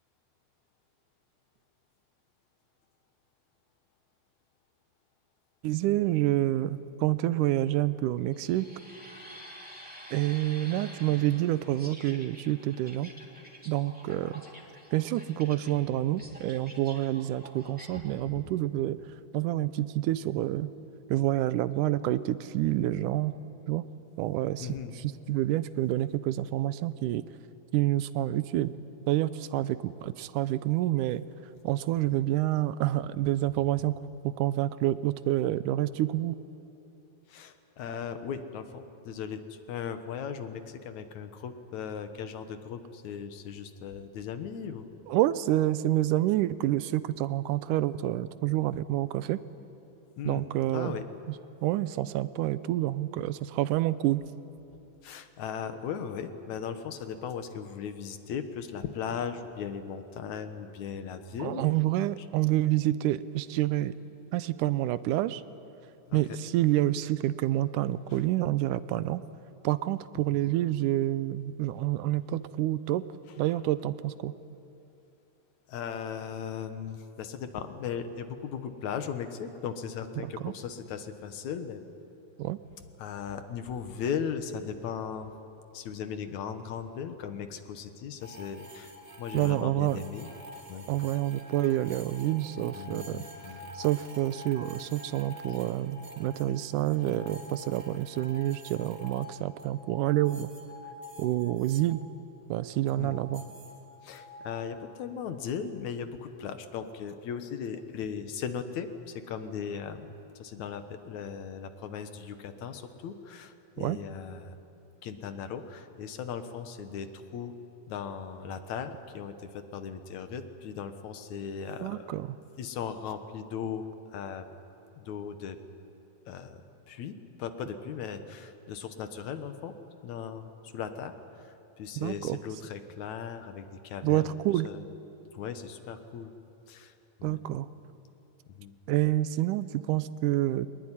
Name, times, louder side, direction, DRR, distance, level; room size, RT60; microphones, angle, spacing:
voice 1, 5.6-8.7 10.1-13.1 13.7-14.4 14.9-19.0 19.3-20.7 21.1-23.3 23.7-23.9 24.2-27.2 27.7-28.7 29.1-31.2 31.6-34.0 34.2-36.4 45.1-49.4 50.2-51.0 51.6-54.2 61.4-63.9 64.3-65.4 66.1-69.2 69.6-73.0 73.4-74.3 80.2-80.5 82.4-82.6 89.3-90.0 90.9-93.2 93.8-100.5 101.2-102.0 102.5-103.4 113.8-114.0 121.8-122.3 132.0-132.4 134.0-134.7 137.2-137.7 138.9-140.7, right 14 dB, 90° right, 15 dB, 2.2 m, -28 dB
sound 1, 8.3-18.1, equal, 5° right, 2.5 m, -49 dB
voice 2, 24.6-24.9 37.3-44.9 50.2-50.4 50.7-51.0 55.0-61.7 66.1-66.2 75.7-81.8 83.0-85.3 85.7-90.3 90.7-90.9 92.8-93.7 103.0-103.2 104.0-114.6 115.0-117.5 117.9-122.2 122.6-124.5 125.0-125.6 126.3-129.7 130.0-134.8 135.3-136.3 136.7-136.9 137.2-137.4 138.5-138.7, left 7 dB, 70° left, 9 dB, 2.5 m, -38 dB
sound 2, 88.2-101.9 102.7-105.3, left 1 dB, 30° right, 2.6 m, -47 dB
23.5 x 20.0 x 9.9 m, 2.8 s
omnidirectional pair, 3.5 m